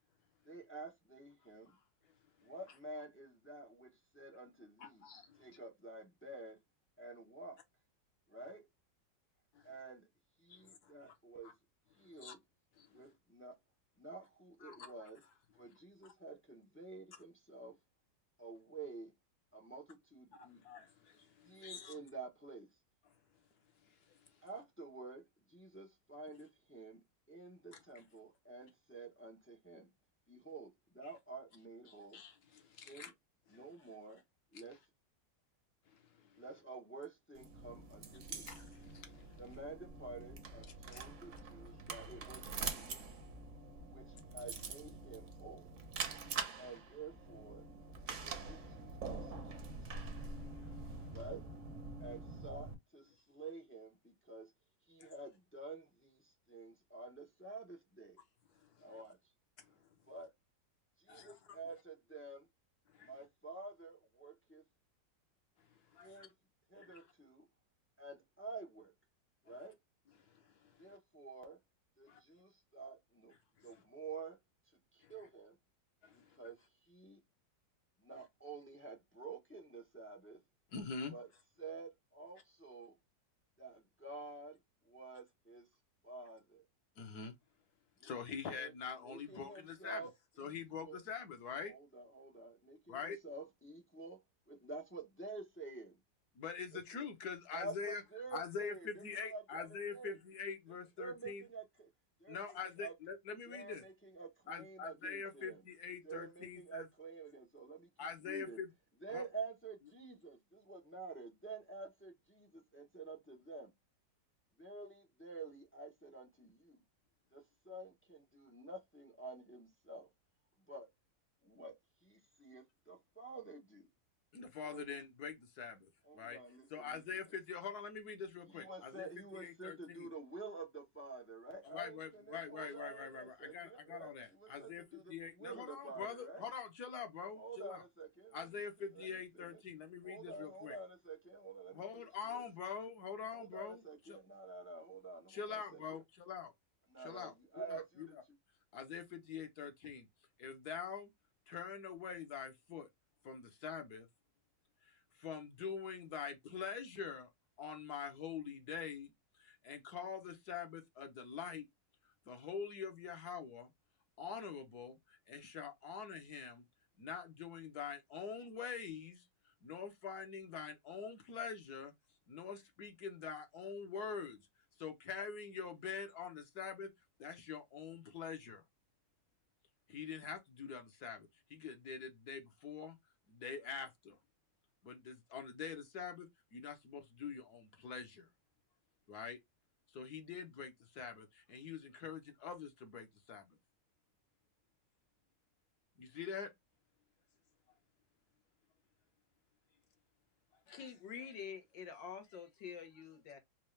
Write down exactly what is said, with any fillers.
They asked they him, What man is that which said unto thee, take up thy bed and walk? Right? And he that was healed, with not, not who it was, for Jesus had conveyed himself away, a multitude being in that place. Afterward, Jesus findeth him in the temple, and said unto him, Behold, thou art made whole, sin no more, lest, lest a worse thing come unto thee. The man departed and told the Jews that it was he which had made him whole, and therefore right, and sought to slay him, because he had done these things on the Sabbath day. Now watch. But Jesus answered them, My Father worketh hitherto, and I work. Right? Therefore, the Jews thought no, no more to kill him, because he not only had broken the Sabbath, mm-hmm. but said also that God was his Father. Mm-hmm. So he had not only Making broken the Sabbath, so he broke the Sabbath, right? Hold on, hold on. Making right? himself equal with, that's what they're saying. But it's the truth, because Isaiah Isaiah fifty-eight, Isaiah fifty-eight, verse thirteen. No, Isaiah, let, let me read this. Isaiah fifty-eight, thirteen says, so let me Isaiah fifty. Then answered Jesus, this is what matters. Then answered Jesus and said unto them, Verily, verily, I said unto you, the Son can do nothing on himself, but what he seeth the Father do. The Father didn't break the Sabbath, hold right? On, so Isaiah fifty, hold on, let me read this real quick. He was sent, he was sent to do the will of the Father, right? Right, right, right, right, right, right, right, right. I got, I got all that. Isaiah fifty-eight. No, hold on, brother. Right? Hold on, chill out, bro. Hold chill on out. A second. Isaiah fifty-eight, thirteen. Let me read hold this real on, quick. Hold on a second. Hold on, hold on bro. Hold on, hold bro. On a second. Chill, no, no, no. Hold on. Chill out, bro. Chill out. No, chill out. You, out. You out. Isaiah fifty-eight, thirteen. If thou turn away thy foot from the Sabbath, from doing thy pleasure on my holy day, and call the Sabbath a delight, the holy of Yahweh, honorable, and shall honor him, not doing thine own ways, nor finding thine own pleasure, nor speaking thy own words. So carrying your bed on the Sabbath, that's your own pleasure. He didn't have to do that on the Sabbath. He could have did it the day before, the day after. But this, on the day of the Sabbath, you're not supposed to do your own pleasure, right? So he did break the Sabbath, and he was encouraging others to break the Sabbath. You see that? Keep reading. It'll also tell you that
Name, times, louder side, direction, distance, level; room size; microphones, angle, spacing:
voice 1, 0.4-1.7 2.4-5.1 5.4-6.6 7.0-7.6 8.3-8.7 9.6-10.1 10.4-11.5 12.0-12.4 12.9-13.6 14.0-15.2 15.6-17.7 18.4-19.1 19.5-20.6 21.4-22.7 24.4-27.0 27.3-29.9 30.3-32.2 32.8-33.1 33.5-34.2 34.5-34.8 36.4-38.5 39.4-43.0 43.9-45.7 46.6-47.7 48.2-50.0 51.1-51.4 52.0-54.5 54.9-58.2 58.8-59.2 60.1-60.3 61.0-62.5 63.0-64.6 66.0-66.3 66.7-67.5 68.0-68.9 69.4-69.8 70.8-71.6 72.0-73.3 73.6-74.4 74.9-75.6 76.1-77.2 78.0-80.4 81.1-81.3 81.6-82.9 83.6-84.6 84.8-85.7 86.0-86.6 88.0-88.1 88.6-88.7 89.0-90.1 90.5-90.6 90.8-91.0 91.7-94.2 94.5-96.0 97.5-100.2 101.0-101.9 102.2-102.9 103.5-105.6 106.0-107.9 108.2-108.6 109.0-113.7 114.6-116.8 117.3-120.1 120.7-120.9 121.4-123.9 124.7-124.9 126.1-127.0 128.5-135.0 135.4-136.5 137.3-138.5 138.9-139.1 139.3-139.6 140.0-141.8 142.3-142.4 143.3-146.0 146.9-148.0, right 3 dB, 20° left, 0.3 m, -50 dB
voice 2, 1.7-2.5 4.8-5.6 9.5-9.7 10.5-11.2 11.4-11.5 11.9-12.4 12.7-13.1 14.6-15.1 15.6-15.7 16.0-16.1 20.3-22.0 23.0-23.2 23.7-24.5 27.7-27.8 31.0-31.1 31.9-33.1 33.5-33.8 34.5-34.7 35.8-36.4 38.4-39.4 40.9-41.1 42.8-42.9 46.0-46.6 49.9-51.2 55.0-55.1 58.5-59.0 59.6-59.9 61.1-61.6 62.9-63.1 65.6-66.3 66.7-67.1 69.5-69.6 70.1-71.0 72.1-72.2 73.6-73.8 75.0-75.3 76.0-76.4 80.7-81.1 87.0-87.4 88.0-90.1 90.4-91.7 92.9-93.2 96.3-98.0 98.3-101.4 102.3-103.8 104.5-106.9 108.0-108.7 109.1-109.2 124.3-126.4 126.7-130.1 131.6-137.8 138.3-140.8 141.7-144.2 145.3-146.5 147.0-148.1 148.7-150.1 150.4-151.1 151.5-152.9 153.2-154.1 154.8-157.3 157.6-161.6 162.0-163.7 164.2-166.7 167.0-171.9 172.3-174.5 174.8-176.9 177.2-178.6 179.9-183.0 183.3-184.2 184.8-188.3 189.1-189.4 189.9-193.6 196.0-196.5, left 6 dB, 60° left, 1.4 m, -46 dB
sound 1, 37.4-52.7, right 4 dB, 50° right, 1.0 m, -45 dB
voice 3, 200.7-203.4, left 7 dB, 85° left, 1.8 m, -47 dB
4.5 x 2.4 x 3.1 m
omnidirectional pair, 1.9 m